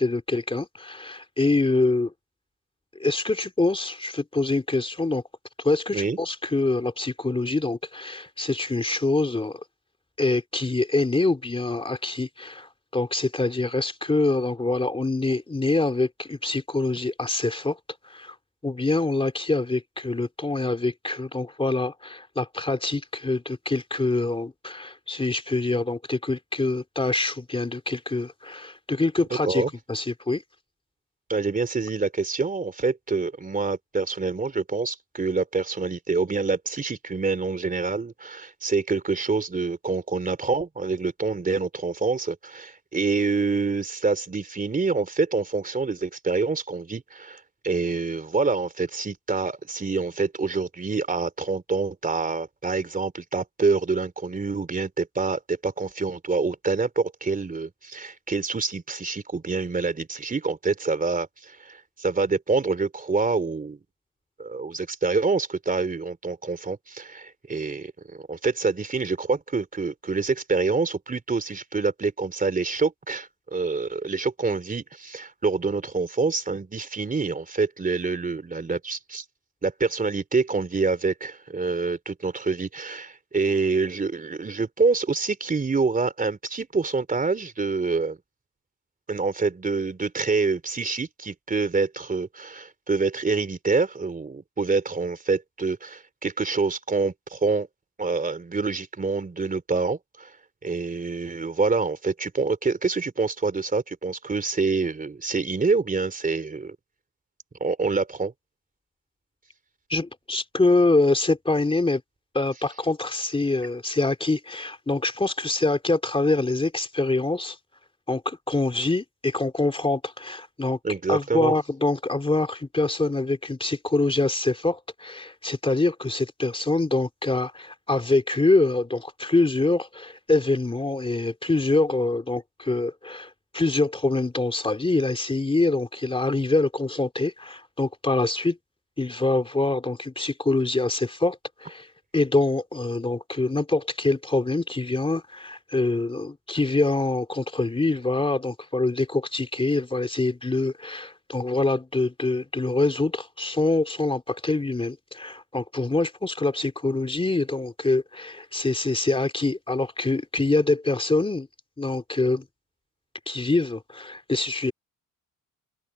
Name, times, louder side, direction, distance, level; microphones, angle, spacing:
voice 1, 0.0-2.1 3.0-5.2 5.6-9.6 10.2-17.8 18.0-18.4 18.6-29.6 29.9-30.4 109.9-112.0 112.3-117.6 118.1-120.8 121.1-138.6 139.0-161.5 161.8-162.4 163.3-164.7, left 2 dB, 20° left, 3.1 m, -25 dB
voice 2, 31.3-63.8 64.4-79.2 79.6-88.2 89.1-97.7 98.0-100.3 100.6-106.8 107.6-108.3 120.8-121.5, right 4 dB, 30° right, 3.9 m, -26 dB
cardioid pair, 90°, 30 cm